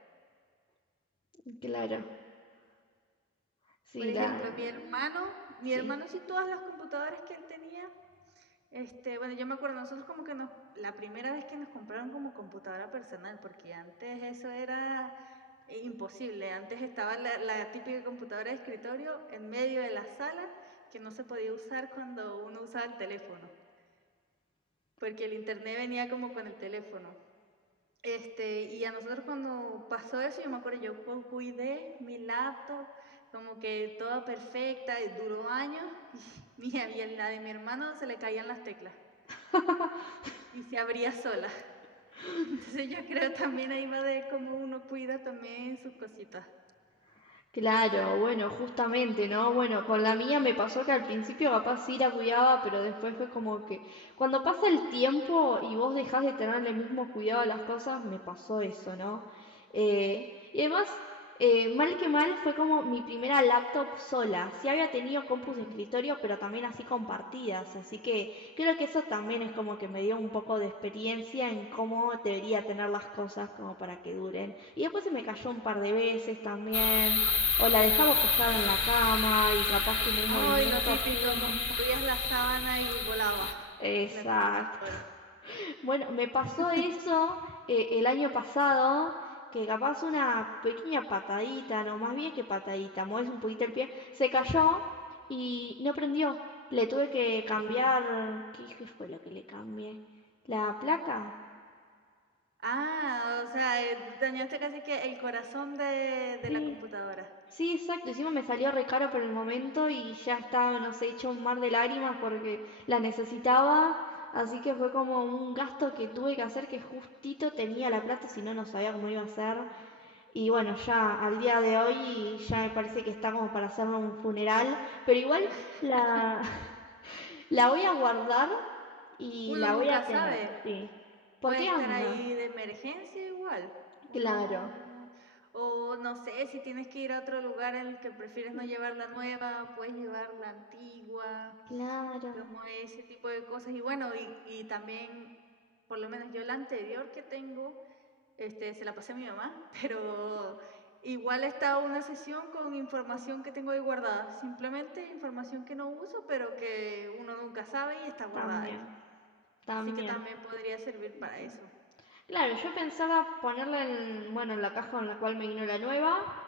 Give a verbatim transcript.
Claro, Por sí, ejemplo, la, mi hermano, mi sí, hermano sí todas las computadoras que él tenía, este, bueno, yo me acuerdo, nosotros como que nos, la primera vez que nos compraron como computadora personal, porque antes eso era eh, imposible, antes estaba la, la típica computadora de escritorio en medio de la sala que no se podía usar cuando uno usaba el teléfono, porque el internet venía como con el teléfono. Este, y a nosotros cuando pasó eso, yo me acuerdo, yo cu- cuidé mi laptop, como que toda perfecta, y duró años, y, y a la de mi hermano se le caían las teclas y se abría sola. Entonces yo creo también ahí va de cómo uno cuida también sus cositas. claro, bueno, justamente, ¿no? Bueno, con la mía me pasó que al principio capaz sí la cuidaba, pero después fue como que cuando pasa el tiempo y vos dejás de tenerle el mismo cuidado a las cosas, me pasó eso, ¿no? Eh, y además, eh, mal que mal, fue como mi primera laptop sola. Sí había tenido compus de Mm, escritorio, pero también así compartidas, así que creo que eso también es como que me dio un poco de experiencia en cómo debería tener las cosas como para que duren. Y después se me cayó un par de veces también. O la dejaba apoyada en la cama y capaz que en un ay, lo movimiento típico, pum. movías la sábana y volaba la Exacto. computadora. Bueno, me pasó eso eh, el año pasado, que capaz una pequeña patadita, no, más bien que patadita, mueves un poquito el pie, se cayó y no prendió. Le tuve que Mm. cambiar, ¿qué, qué fue lo que le cambié? ¿La placa? Ah, o sea, eh, dañaste casi que el corazón de, de la Sí. computadora. Sí, exacto. Encima me salió re caro por el momento y ya estaba, no sé, hecho un mar de lágrimas porque la necesitaba. Así que fue como un gasto que tuve que hacer que justito tenía la plata, si no, no sabía cómo iba a ser. Y bueno, ya al día de hoy ya me parece que está como para hacerme un funeral. Pero igual la, la voy a guardar y Uno la voy a nunca tener, sabe. sí. Puede Porque estar anda, ahí de emergencia igual. claro. Uno, o no sé, si tienes que ir a otro lugar en el que prefieres no llevar la nueva, puedes llevar la antigua, Claro. como ese tipo de cosas. Y bueno, y, y también, por lo menos yo la anterior que tengo, este, se la pasé a mi mamá, pero igual está una sesión con información que tengo ahí guardada. Simplemente información que no uso, pero que uno nunca sabe y está guardada ahí. También, Así que también. también podría servir para eso. Claro, yo pensaba ponerla en, bueno, en la caja en la cual me vino la nueva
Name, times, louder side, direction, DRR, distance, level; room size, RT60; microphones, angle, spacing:
voice 1, 1.5-2.1 3.9-4.8 5.8-5.9 39.3-40.5 42.1-42.5 47.3-60.3 60.5-61.0 61.4-81.6 83.8-85.1 85.4-89.1 89.5-94.9 95.3-96.4 96.7-100.0 100.5-101.3 106.5-106.8 107.6-126.8 127.0-128.6 129.2-130.4 130.6-130.9 131.4-132.2 134.1-134.7 138.5-138.7 141.7-142.5 158.3-158.9 159.7-160.2 161.4-161.5 162.1-166.3, left 2 dB, 25° left, 3 dB, 0.5 m, -30 dB
voice 2, 4.0-5.3 5.6-7.9 8.7-10.5 10.7-15.1 15.7-20.5 20.9-23.5 25.0-27.1 28.0-39.0 40.5-41.7 42.4-46.5 65.4-65.7 80.3-83.7 84.1-84.4 84.8-85.0 86.4-86.5 97.5-97.9 102.6-107.3 125.4-125.6 125.9-126.0 129.5-130.6 131.5-133.7 134.1-141.5 142.3-142.9 143.2-145.3 145.9-147.7 148.4-158.8 160.0-161.7, right 3 dB, 55° right, 10 dB, 0.9 m, -36 dB
sound 1, 76.7-83.5, left 5 dB, 85° left, 1.9 m, -29 dB
24.5 x 20.0 x 6.4 m, 2.1 s
head